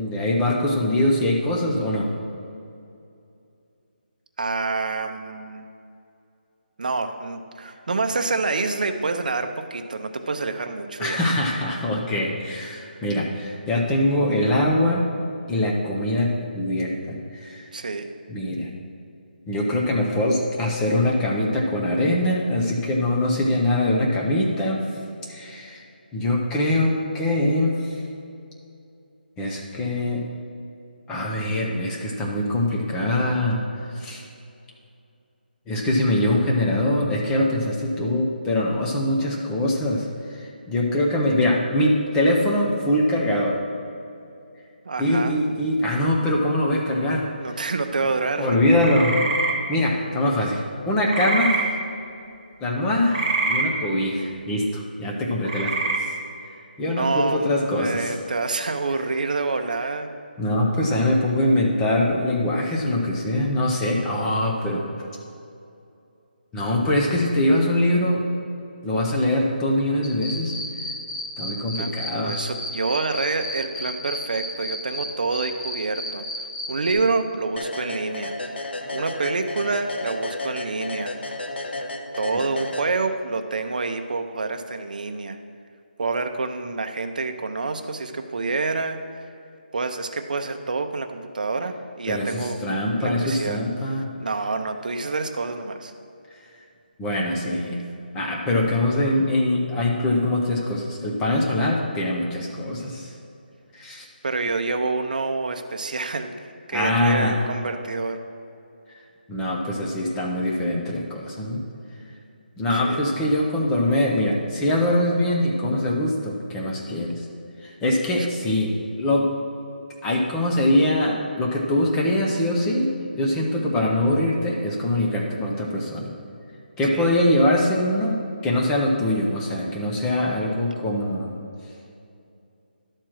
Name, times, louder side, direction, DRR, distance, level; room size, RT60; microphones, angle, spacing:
voice 1, 0.0-2.1 11.0-15.1 15.5-17.6 18.3-18.7 19.5-24.8 25.3-25.8 26.1-28.0 29.4-30.2 31.1-33.6 33.9-34.2 35.7-43.6 45.0-47.3 48.4-49.2 49.7-51.5 52.6-53.2 53.5-55.9 56.8-58.1 60.4-64.9 66.5-68.2 68.8-70.5 71.4-72.3 92.1-94.1 97.0-97.8 98.1-103.1 103.7-104.1 106.7-107.4 109.3-111.6 112.6-117.2 117.6-118.7 119.0-119.3 120.0-122.9 123.1-126.1 126.8-128.2 128.4-131.4, left 1 dB, 5° left, -2 dB, 0.5 m, -23 dB
voice 2, 4.4-5.7 6.8-11.2 17.7-18.1 44.9-45.4 47.4-48.5 56.9-60.1 71.7-71.9 72.2-76.3 76.7-78.3 78.9-81.1 82.2-85.4 86.0-89.0 89.7-92.6 93.0-93.6 94.2-95.9 104.2-108.2 112.8-113.1 118.1-118.3 126.9-127.1, right 3 dB, 50° right, 6 dB, 0.7 m, -27 dB
sound 1, 48.8-49.5 51.1-51.6 53.1-53.6 55.4-56.0, right 3 dB, 25° right, 1.4 m, -24 dB
sound 2, 70.0-75.0 75.3-76.9, left 1 dB, 25° left, 1.6 m, -32 dB
sound 3, 77.6-83.4, left 2 dB, 85° left, 1.0 m, -33 dB
11.5 x 4.4 x 6.3 m, 2.6 s
hypercardioid pair, 175°, 6 cm